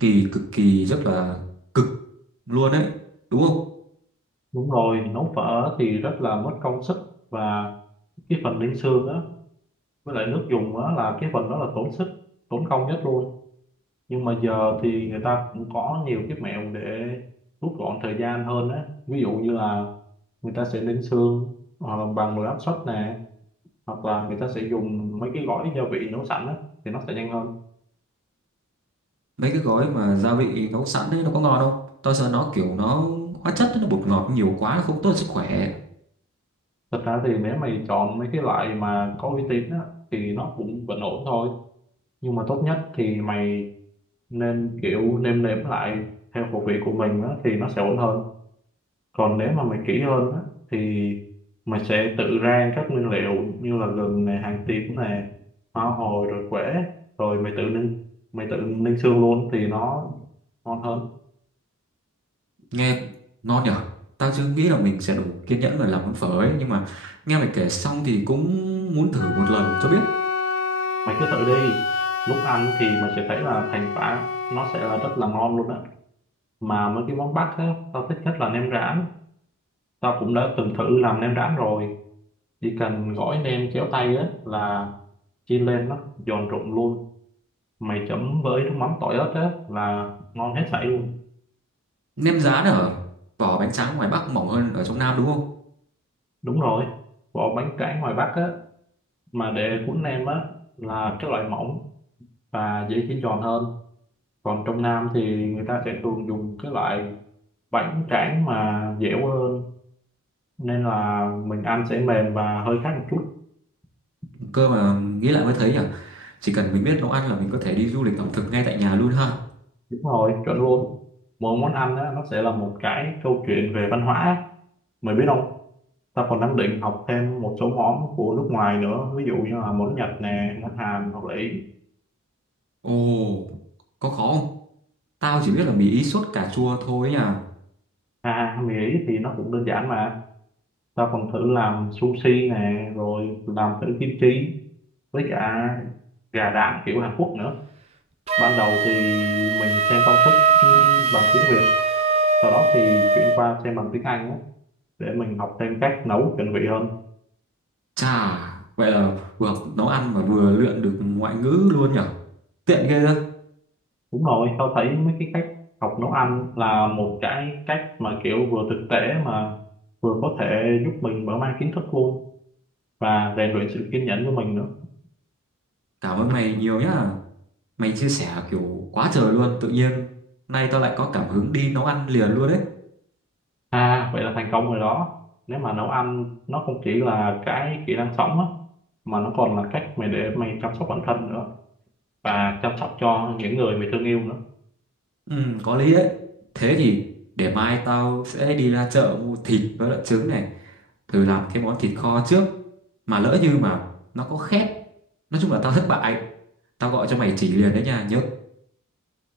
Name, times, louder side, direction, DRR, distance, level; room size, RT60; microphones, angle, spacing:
voice 1, 0.0-1.4 1.7-1.8 2.5-2.9 3.3-3.6 29.4-31.7 32.0-35.8 62.7-62.9 63.4-63.8 64.2-70.0 92.2-93.0 93.4-95.4 114.4-119.4 132.8-133.5 134.0-134.5 135.2-137.4 158.0-162.1 162.7-163.2 176.0-177.2 177.8-180.1 180.5-182.6 195.3-196.1 196.5-197.0 197.4-200.4 201.1-202.4 203.1-203.8 204.1-204.6 205.3-206.2 206.8-208.3, right 2 dB, 60° right, 4 dB, 1.4 m, -21 dB
voice 2, 4.5-7.0 7.3-7.7 8.3-9.2 10.1-12.1 12.5-13.3 14.1-17.2 17.6-19.9 20.4-21.5 21.8-23.2 23.9-26.6 26.8-27.5 36.9-39.9 40.1-41.5 42.2-43.6 44.3-46.1 46.3-48.2 49.2-50.4 50.7-51.2 51.7-55.2 55.7-56.9 57.2-57.9 58.3-60.1 60.6-61.0 71.1-71.8 72.3-74.2 74.5-75.8 76.6-79.1 80.0-81.9 82.6-84.9 85.5-86.0 86.3-87.0 87.8-91.1 96.4-96.9 97.3-98.6 99.3-100.4 100.8-101.8 102.5-103.7 104.4-107.1 107.7-109.7 110.6-113.2 120.0-120.9 121.4-124.4 125.0-125.5 126.2-131.6 138.2-140.1 141.0-144.5 145.1-145.9 146.3-147.6 148.4-151.7 152.4-154.4 155.0-156.9 164.1-165.4 165.8-169.5 170.0-172.2 173.0-174.7 183.7-185.1 185.5-188.5 189.1-191.5 192.2-194.4, equal, 5° left, -1 dB, 1.1 m, -23 dB
Wind instrument woodwind instrument, 69.2-75.2, left 5 dB, 60° left, 0.5 m, -26 dB
Wind instrument woodwind instrument 2, 148.3-153.5, right 5 dB, 30° right, 0.5 m, -18 dB
13.0 x 6.7 x 2.8 m, 0.65 s
head